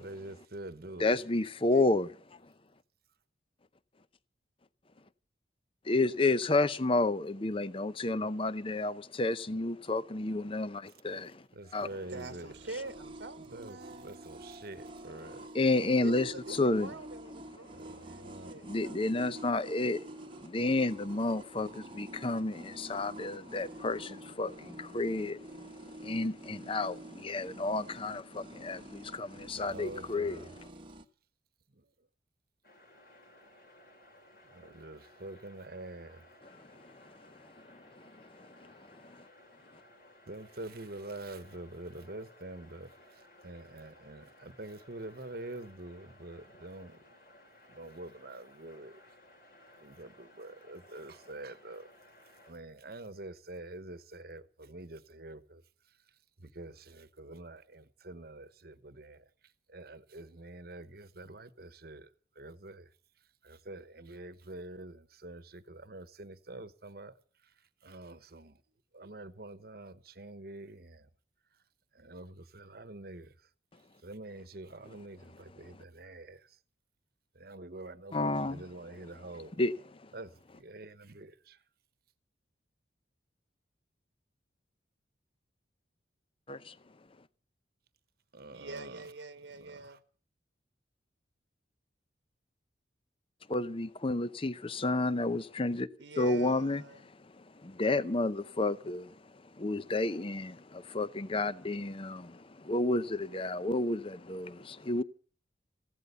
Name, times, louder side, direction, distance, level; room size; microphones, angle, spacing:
voice 1, 0.0-1.2 11.5-12.5 13.5-15.4 17.7-18.7 29.5-30.6 31.7-31.9 34.4-36.3 40.3-47.0 47.7-49.0 49.8-51.9 52.4-55.6 56.4-59.3 59.7-62.1 62.3-62.9 63.4-67.1 67.4-67.5 67.8-68.6 68.9-71.1 71.9-73.3 74.0-76.6 77.3-79.6 80.1-81.6 88.3-89.1 89.6-90.0, right 2 dB, 55° right, 1.1 m, -46 dB
voice 2, 1.0-2.1 5.9-11.4 11.7-11.9 15.5-16.3 16.6-16.9 18.4-30.5 36.4-37.0 37.4-37.8 38.1-39.3 78.1-78.6 79.6-80.1 86.5-86.8 93.5-95.9 96.2-96.8 97.4-99.2 99.5-105.0, left 2 dB, 30° left, 0.7 m, -31 dB
voice 3, 12.1-14.3 16.0-19.2 88.5-90.0 96.0-97.0, right 3 dB, 75° right, 1.2 m, -45 dB
sound 1, 12.5-31.0, right 1 dB, 25° right, 1.1 m, -48 dB
sound 2, 32.6-52.5, left 1 dB, 55° left, 4.2 m, -59 dB
16.0 x 12.5 x 6.9 m
head